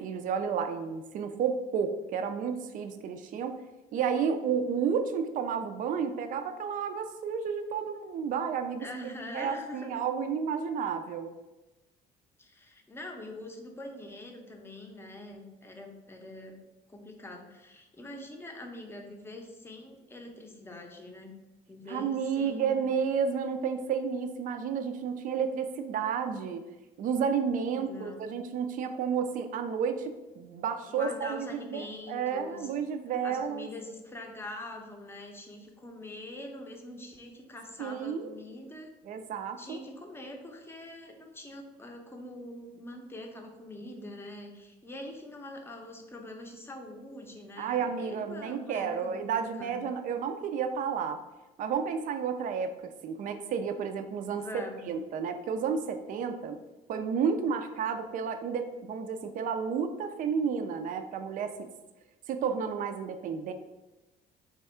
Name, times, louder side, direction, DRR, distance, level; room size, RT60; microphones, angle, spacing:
voice 1, 0.0-3.6 3.9-8.9 9.3-11.3 21.9-26.6 27.0-33.7 37.8-38.3 39.1-39.8 47.6-51.2 51.6-56.6 56.9-61.7 62.3-63.5, right 6 dB, 50° right, 8 dB, 0.4 m, -31 dB
voice 2, 8.8-10.0 12.4-16.6 16.9-21.3 21.7-22.9 27.7-28.3 30.9-32.7 33.2-38.9 39.6-49.8 54.3-54.9, left 1 dB, 15° left, 2 dB, 0.6 m, -44 dB
3.4 x 2.4 x 4.2 m, 1.1 s
cardioid pair, 110°, 17 cm